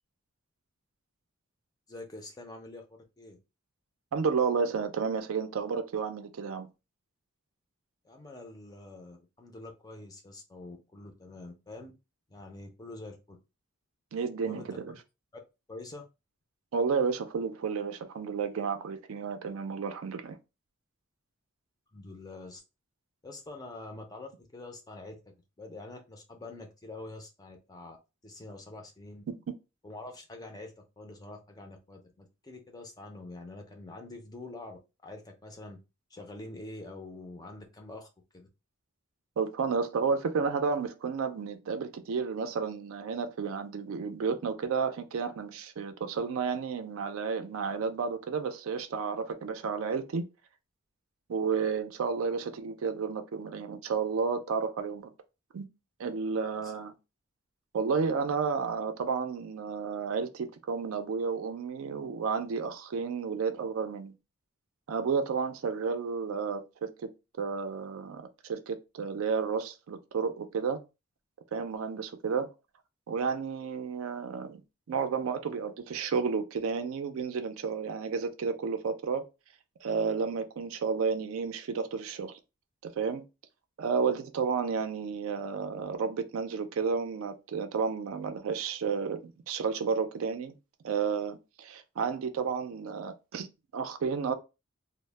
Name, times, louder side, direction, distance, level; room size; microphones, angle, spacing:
voice 1, 1.9-3.4 8.0-11.9 12.3-13.4 14.4-15.0 15.3-15.4 15.7-16.0 21.9-22.6 23.2-28.0 28.2-29.2 29.8-35.8 36.1-38.1 38.3-38.5 56.5-56.7, left 2 dB, 20° left, 0.4 m, -46 dB
voice 2, 4.1-6.7 14.1-14.9 16.7-20.4 29.3-29.5 39.4-50.2 51.3-55.1 55.5-55.7 56.0-56.9 57.7-64.1 64.9-67.1 67.4-70.8 71.5-72.5 73.1-74.6 74.9-79.3 79.8-82.4 82.8-83.2 83.8-90.6 90.8-94.3, right 5 dB, 75° right, 0.4 m, -32 dB
2.0 x 2.0 x 3.2 m
head